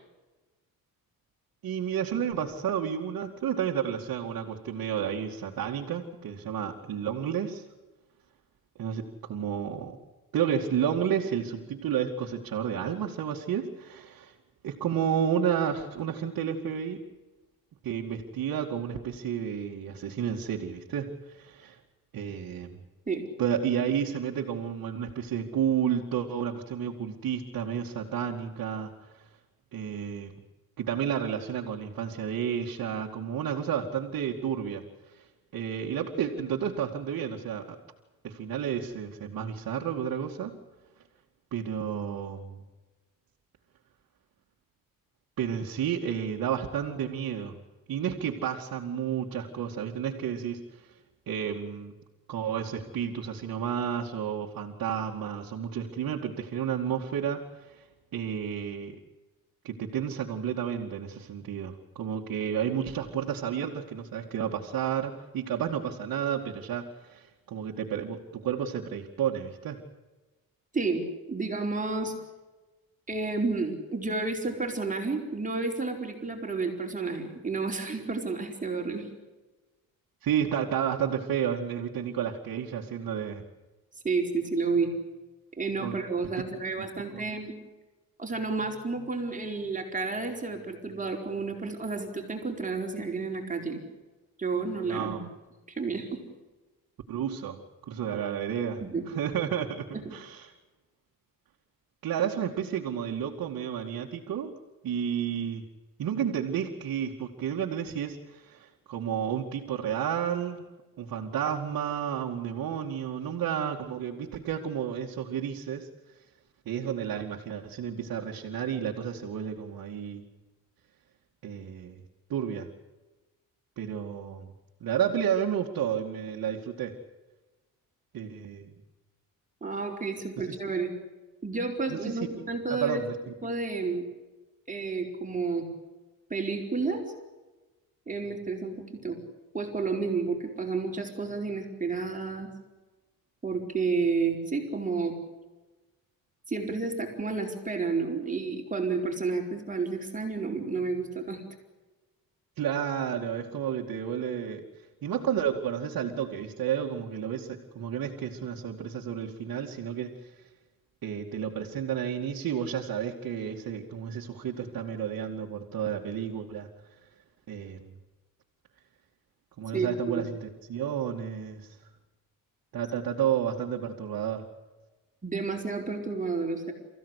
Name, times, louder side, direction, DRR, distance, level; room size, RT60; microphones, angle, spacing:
voice 1, 1.6-7.6 8.8-9.9 10.3-14.3 14.6-17.0 17.8-21.8 22.1-22.8 23.4-29.3 29.7-30.4 30.8-34.8 35.1-35.3 35.5-37.6 38.2-40.5 41.5-42.6 45.4-47.6 47.9-50.9 51.3-51.9 52.3-57.4 57.7-57.8 58.1-59.0 59.6-69.8 80.2-83.4 85.8-86.0 86.2-86.3 87.1-87.2 94.9-95.2 97.1-97.6 97.9-98.8 99.1-100.5 102.0-104.5 104.8-105.6 106.0-110.6 111.0-115.9 116.7-120.3 121.4-122.0 122.3-122.7 123.8-124.5 124.8-126.9 128.1-128.7 130.4-130.5 131.9-132.4 132.7-133.3 152.6-154.6 155.0-160.3 161.0-166.7 167.5-167.9 169.6-171.7 172.7-174.4, right 8 dB, 75° right, -2 dB, 2.4 m, -31 dB
voice 2, 70.7-72.1 73.1-79.1 84.0-84.9 85.6-87.5 88.2-93.8 94.4-95.2 95.8-96.2 98.8-99.0 99.9-100.0 129.6-130.9 131.4-133.0 133.4-134.0 134.7-135.7 136.3-137.0 138.1-139.2 139.5-142.5 143.4-145.2 146.5-151.4 169.7-170.2 175.2-176.7, right 4 dB, 20° right, 2 dB, 4.8 m, -31 dB
29.5 x 16.0 x 8.4 m, 1.2 s
cardioid pair, 100°, 35 cm